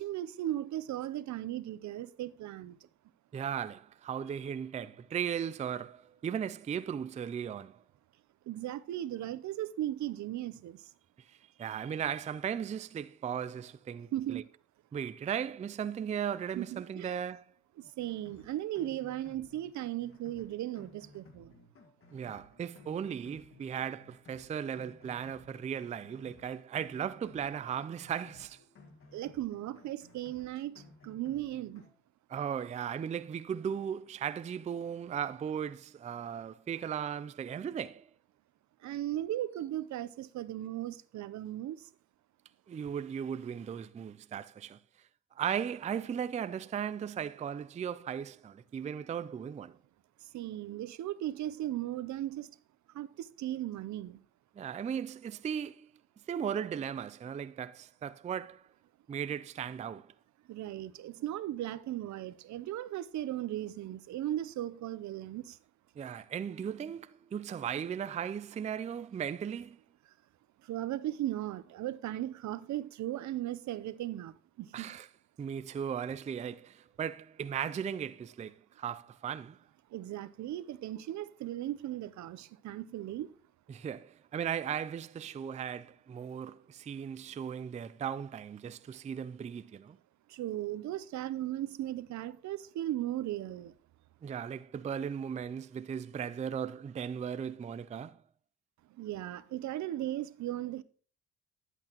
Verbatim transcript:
It makes you notice all the tiny details they planned. Yeah, like how they hint at betrayals or even escape routes early on. Exactly, the writers are sneaky geniuses. Yeah, I mean, I sometimes just like pause just to think, like, wait, did I miss something here or did I miss something there? Same. And then you rewind and see a tiny clue you didn't notice before. Yeah, if only we had a professor level planner for real life, like, I'd, I'd love to plan a harmless heist. Like a mock heist game night, count me in. Oh, yeah, I mean, like, we could do strategy boom, uh, boards, uh, fake alarms, like everything. And maybe we could do prizes for the most clever moves. You would you would win those moves, that's for sure. I I feel like I understand the psychology of heist now, like even without doing one. Same. The show teaches you more than just how to steal money. Yeah, I mean it's it's the it's the moral dilemmas, you know, like that's that's what made it stand out. Right. It's not black and white. Everyone has their own reasons, even the so called villains. Yeah, and do you think you'd survive in a heist scenario mentally? Probably not. I would panic halfway through and mess everything up. Me too, honestly. Like, but imagining it is like half the fun. Exactly. The tension is thrilling from the couch, thankfully. Yeah, I mean, I I wish the show had more scenes showing their downtime just to see them breathe, you know. True. Those rare moments made the characters feel more real. Yeah, like the Berlin moments with his brother or Denver with Monica. Yeah, it added layers beyond the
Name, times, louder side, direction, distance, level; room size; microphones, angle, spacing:
voice 1, 0.0-2.8 8.5-10.9 14.1-14.5 16.6-17.2 17.8-21.5 29.1-31.9 38.8-41.9 50.2-52.5 52.9-54.2 60.5-65.6 70.6-75.0 79.9-83.3 90.3-93.7 98.9-100.8, right 13 dB, 70° right, 0.6 m, -37 dB
voice 2, 3.3-7.8 11.2-14.4 14.9-17.5 22.1-28.6 32.3-38.1 42.7-44.8 45.4-49.8 54.5-55.9 56.3-58.7 59.1-60.1 66.0-69.8 74.7-75.1 75.4-79.6 83.7-90.0 94.2-98.2, right 8 dB, 25° right, 0.4 m, -37 dB
sound 1, 17.8-32.0, left 3 dB, 45° left, 1.7 m, -58 dB
10.5 x 7.9 x 2.9 m
cardioid pair, 90°, 30 cm